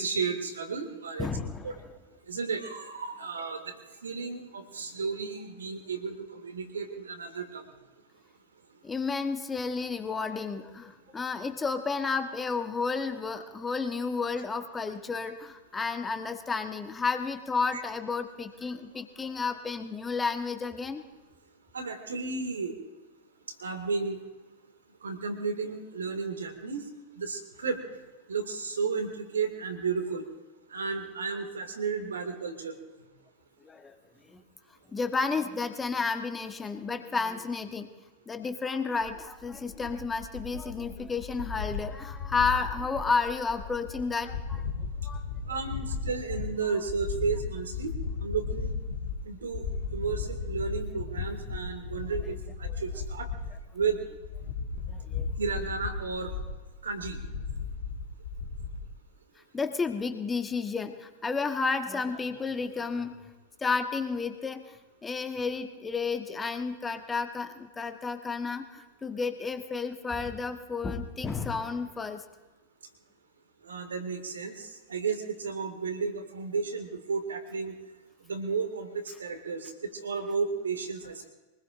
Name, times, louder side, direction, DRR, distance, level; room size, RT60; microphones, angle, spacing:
voice 1, 0.0-1.3 1.6-1.7 2.3-3.8 4.0-7.6 17.7-17.8 21.7-22.7 23.6-24.2 25.0-26.8 27.2-27.8 28.3-30.2 30.7-32.8 45.5-47.9 48.2-48.7 49.2-49.7 49.9-53.3 53.7-54.0 55.4-56.3 56.8-57.2 73.6-77.8 78.3-79.7 80.0-81.3, right 5 dB, 70° right, 5 dB, 2.1 m, -33 dB
voice 2, 1.2-1.7 8.8-21.0 33.6-33.9 34.3-34.4 34.9-37.9 38.3-44.6 45.0-45.2 54.9-55.3 59.5-63.2 63.6-72.2, left 4 dB, 15° left, 8 dB, 1.2 m, -32 dB
sound 1, 39.0-58.8, left 5 dB, 60° left, 1.9 m, -36 dB
24.0 x 20.0 x 2.6 m, 1.2 s
figure-of-eight pair, 90°, 0 cm